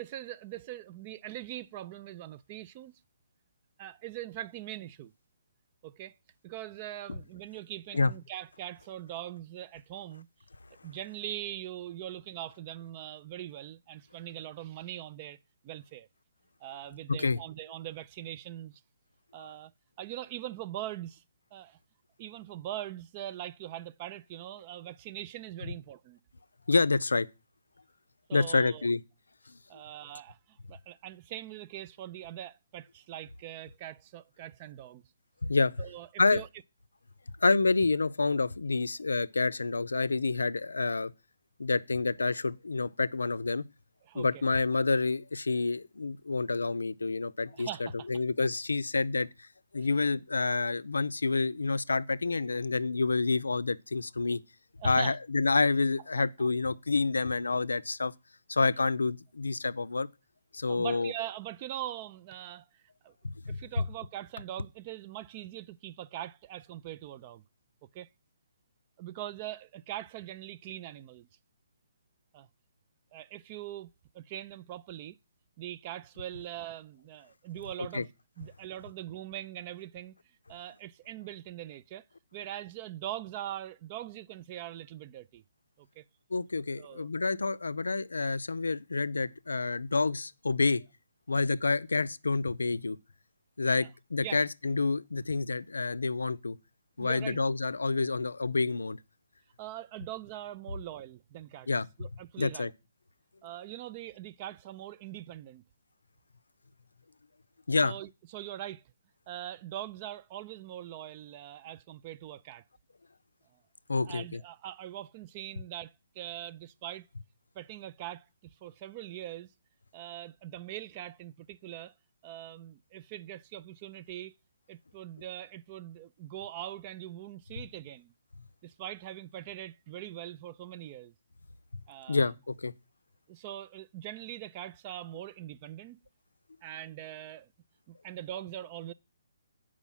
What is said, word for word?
This is this is the allergy problem is one of the issues. Uh, is in fact the main issue. Okay, because um, when you're Yeah. keeping cat, cats or dogs uh, at home, generally you you're looking after them uh, very well and spending a lot of money on their welfare, uh, with their Okay. on their on their vaccinations. Uh, uh, you know, even for birds, uh, even for birds, uh, like you had the parrot. You know, uh, vaccination is very important. Yeah, that's right. That's right, So, actually. uh, and the same is the case for the other pets like uh, cats, cats and dogs. Yeah. So if I you if I'm very, you know, fond of these uh, cats and dogs. I really had uh, that thing that I should, you know, pet one of them, but okay, my mother, she won't allow me to, you know, pet these kind of things because she said that you will uh, once you will, you know, start petting and, and then you will leave all that things to me. I ha- then I will have to, you know, clean them and all that stuff. So I can't do th- these type of work. Uh, but So yeah, but you know, um, uh, if you talk about cats and dogs, it is much easier to keep a cat as compared to a dog. Okay, because uh, cats are generally clean animals. Uh, uh, if you train them properly, the cats will um, uh, do a lot of okay, a lot of the grooming and everything. Uh, it's inbuilt in the nature. Whereas uh, dogs are dogs, you can say, are a little bit dirty. Okay, okay, okay. Uh, so But I thought, uh, but I uh, somewhere read that uh, dogs obey while the ca- cats don't obey you. uh, Like the yeah, cats can do the things that uh, they want to, you're while the right. dogs are always on the obeying mode. Uh, uh, dogs are more loyal than Yeah, cats. You're absolutely that's right. right. Uh, you know, the the cats are more independent. Yeah, So so you're right. Uh, dogs are always more loyal uh, as compared to a cat. okay, And okay. I, I've often seen that uh, despite petting a cat for several years, uh, the male cat in particular, um, if it gets the opportunity, it would uh, it would go out and you wouldn't see it again, despite having petted it very well for so many years. Uh, Yeah, okay. so uh, generally, the cats are more independent, and uh, and the dogs are always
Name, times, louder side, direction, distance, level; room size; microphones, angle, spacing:
voice 1, 0.0-2.9 3.8-5.1 5.8-6.1 6.4-10.3 10.8-15.4 15.6-16.1 16.6-18.8 19.3-19.7 20.0-21.2 21.5-21.8 22.2-26.2 28.3-28.9 29.7-35.0 35.8-36.5 44.0-44.3 47.5-48.1 54.8-55.2 56.4-56.5 60.7-63.1 63.5-67.4 67.8-68.1 69.0-71.3 72.3-72.5 73.1-73.9 74.1-75.2 75.6-78.1 78.4-80.2 80.5-82.0 82.3-85.4 85.8-86.1 86.8-87.1 93.8-93.9 94.2-94.4 97.0-97.4 99.6-101.7 102.0-102.7 103.4-105.6 107.8-108.8 109.3-112.6 114.0-117.1 117.5-119.5 119.9-121.9 122.2-124.3 124.7-128.1 128.6-131.1 131.9-132.3 133.3-136.0 136.6-137.5 137.9-138.9, right 13 dB, 30° right, 0.3 m, -42 dB
voice 2, 17.1-17.4 19.4-19.5 25.7-25.8 26.7-27.3 28.3-29.0 29.5-29.6 35.4-35.7 36.2-36.4 37.4-41.1 41.6-43.6 44.1-49.5 49.7-54.4 54.8-58.1 58.5-60.1 60.5-61.1 63.4-63.6 77.9-78.1 86.3-90.8 91.3-93.0 93.6-96.6 97.0-99.0 101.7-101.9 102.4-102.7 107.7-108.0 113.9-114.4 132.1-132.7, left 3 dB, 85° left, 0.4 m, -28 dB
7.1 x 4.9 x 5.5 m
hypercardioid pair, 145°, 0 cm